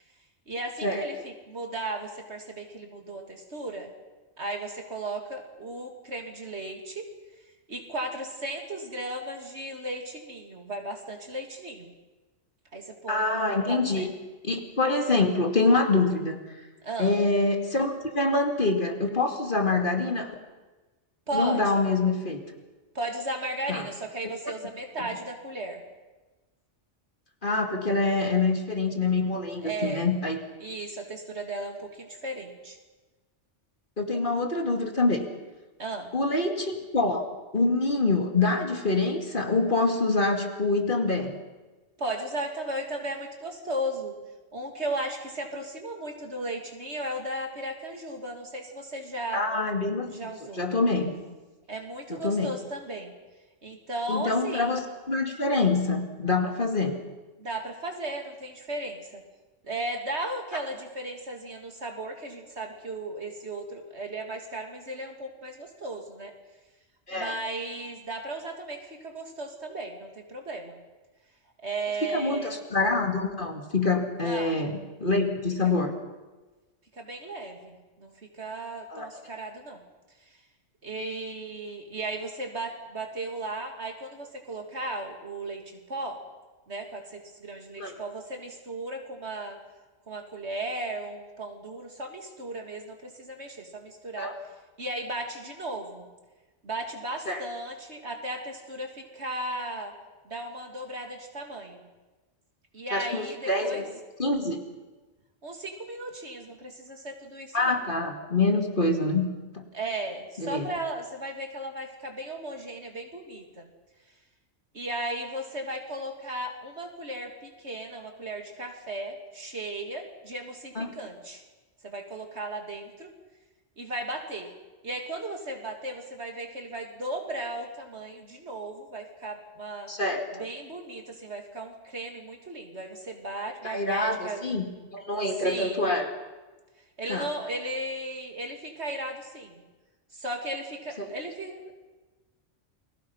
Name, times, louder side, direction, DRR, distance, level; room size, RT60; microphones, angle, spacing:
voice 1, 0.5-3.9 4.4-7.1 7.7-11.9 12.7-13.3 13.7-14.1 16.8-17.2 21.3-21.8 23.0-25.8 29.6-30.1 30.6-32.8 35.8-36.1 42.0-44.1 44.5-49.4 50.1-50.6 51.7-53.1 53.6-54.7 57.4-59.2 59.6-66.3 67.1-70.8 71.6-72.6 74.2-74.6 76.9-79.8 80.8-86.2 86.7-89.6 90.1-94.3 94.8-96.1 96.6-99.9 100.3-101.8 102.7-103.9 105.4-107.8 109.7-113.7 114.7-121.4 121.8-123.1 123.8-124.5 124.8-129.9 130.3-134.5 135.4-135.9 137.0-139.6 140.1-141.7, right 1 dB, 65° right, 3 dB, 3.3 m, -35 dB
voice 2, 13.1-14.1 14.4-16.4 17.0-20.3 21.3-22.4 23.7-23.9 24.4-24.5 27.4-30.4 34.0-35.3 36.1-37.2 37.5-41.4 49.3-51.1 52.1-52.5 54.1-57.0 67.1-67.4 72.1-75.9 78.9-79.1 87.8-88.0 94.2-94.4 97.3-97.4 102.9-103.8 104.2-104.6 107.5-109.3 109.5-109.6 110.4-110.7 120.8-120.9 129.9-130.4 133.6-134.7 134.9-136.1 137.1-137.3 141.0-141.1, left 3 dB, 45° left, 4 dB, 2.5 m, -26 dB
29.0 x 22.0 x 5.8 m, 1.2 s
omnidirectional pair, 1.2 m